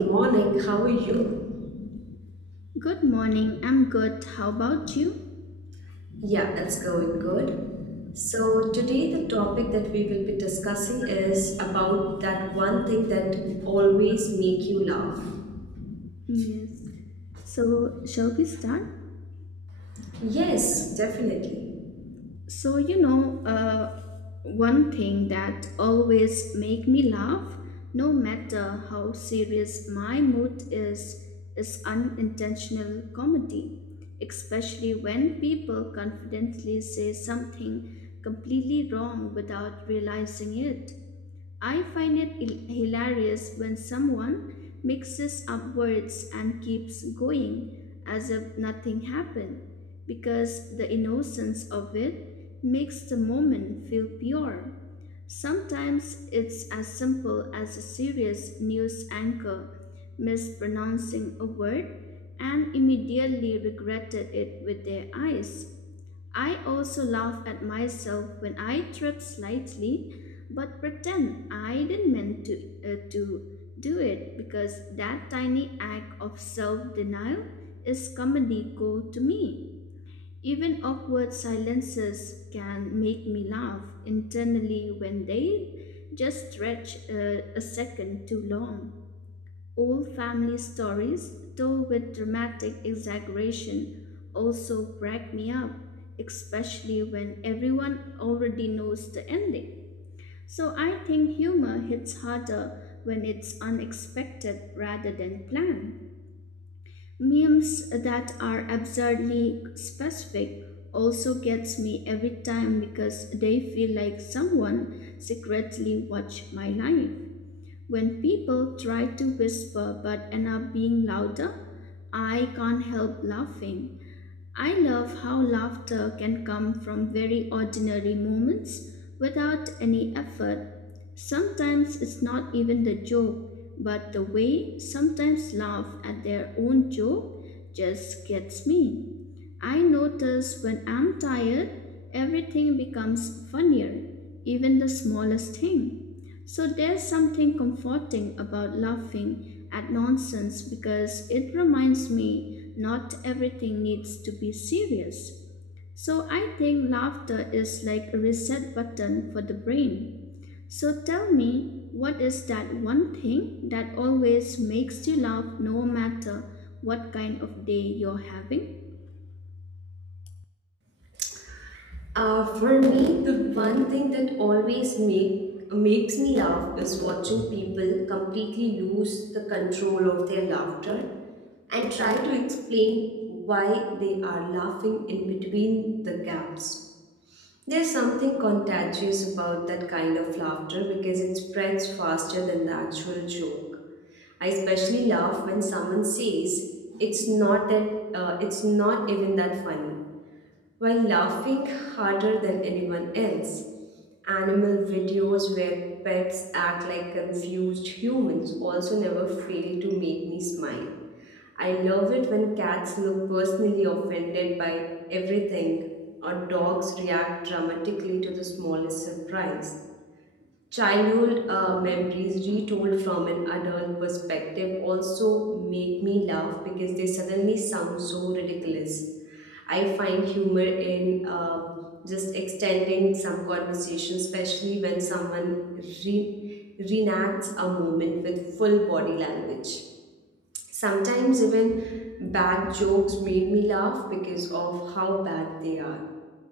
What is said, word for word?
Good morning, how are you? Good morning, I'm good. How about you? Yeah, it's going good. So, today the topic that we will be discussing is about that one thing that always make you laugh. Yes. So, shall we start? Yes, definitely. So, you know, uh, one thing that always make me laugh, no matter how serious my mood is, is unintentional comedy, especially when people confidently say something completely wrong without realizing it. I find it hil- hilarious when someone mixes up words and keeps going as if nothing happened, because the innocence of it makes the moment feel pure. Sometimes it's as simple as a serious news anchor mispronouncing a word and immediately regretted it with their eyes. I also laugh at myself when I trip slightly but pretend I didn't mean to, uh, to do it because that tiny act of self denial is comedy gold to me. Even awkward silences can make me laugh internally when they just stretch uh, a second too long. Old family stories, told with dramatic exaggeration, also crack me up, especially when everyone already knows the ending. So I think humor hits harder when it's unexpected rather than planned. Memes that are absurdly specific also gets me every time because they feel like someone secretly watched my life. When people try to whisper but end up being louder, I can't help laughing. I love how laughter can come from very ordinary moments without any effort. Sometimes it's not even the joke, but the way sometimes laugh at their own joke just gets me. I notice when I'm tired, everything becomes funnier, even the smallest thing. So there's something comforting about laughing at nonsense because it reminds me not everything needs to be serious. So I think laughter is like a reset button for the brain. So tell me, what is that one thing that always makes you laugh no matter what kind of day you're having? Uh, for me, the one thing that always make, makes me laugh is watching people completely lose the control of their laughter and try to explain why they are laughing in between the gaps. There's something contagious about that kind of laughter because it spreads faster than the actual joke. I especially laugh when someone says it's not that uh, it's not even that funny while laughing harder than anyone else. Animal videos where pets act like confused humans also never fail to make me smile. I love it when cats look personally offended by everything or dogs react dramatically to the smallest surprise. Childhood uh, memories retold from an adult perspective also make me laugh because they suddenly sound so ridiculous. I find humor in uh, just extending some conversation, especially when someone re- reenacts a moment with full body language. Sometimes even bad jokes make me laugh because of how bad they are.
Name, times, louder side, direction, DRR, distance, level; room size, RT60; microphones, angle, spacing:
voice 1, 0.0-1.3 6.2-7.5 8.2-15.3 20.1-21.6 171.2-171.9 172.1-175.3 175.7-181.0 181.7-186.8 187.7-193.6 194.4-196.6 196.9-197.9 198.1-200.0 200.8-203.5 204.2-210.9 211.3-215.8 216.2-219.7 220.7-229.0 229.3-231.7 232.0-236.3 236.8-239.8 240.7-246.0, right 1 dB, 60° right, 1 dB, 2.8 m, -26 dB
voice 2, 0.6-1.1 1.4-2.2 2.7-5.2 6.1-6.4 6.8-8.8 9.2-17.0 17.5-18.9 20.1-20.4 20.7-23.9 24.4-27.4 27.9-31.1 31.6-33.7 34.2-37.9 38.2-40.8 41.6-44.4 44.8-47.7 48.1-49.6 50.1-52.2 52.6-54.7 55.3-59.7 60.2-61.8 62.4-65.6 66.3-70.0 70.5-73.4 73.8-77.4 77.8-79.6 80.4-85.7 86.1-88.9 89.8-91.3 91.6-93.9 94.3-95.7 96.2-99.6 100.2-102.7 103.0-106.0 107.2-110.5 110.9-117.1 117.9-121.6 122.1-123.9 124.5-128.8 129.2-130.6 131.2-133.4 133.8-137.2 137.7-139.0 139.6-141.7 142.1-144.0 144.5-145.9 146.5-149.4 149.7-152.5 152.8-155.3 156.0-160.1 160.7-161.6 161.9-166.5 166.8-168.7, left 4 dB, 80° left, 9 dB, 0.6 m, -28 dB
19.5 x 16.5 x 4.3 m, 1.4 s
head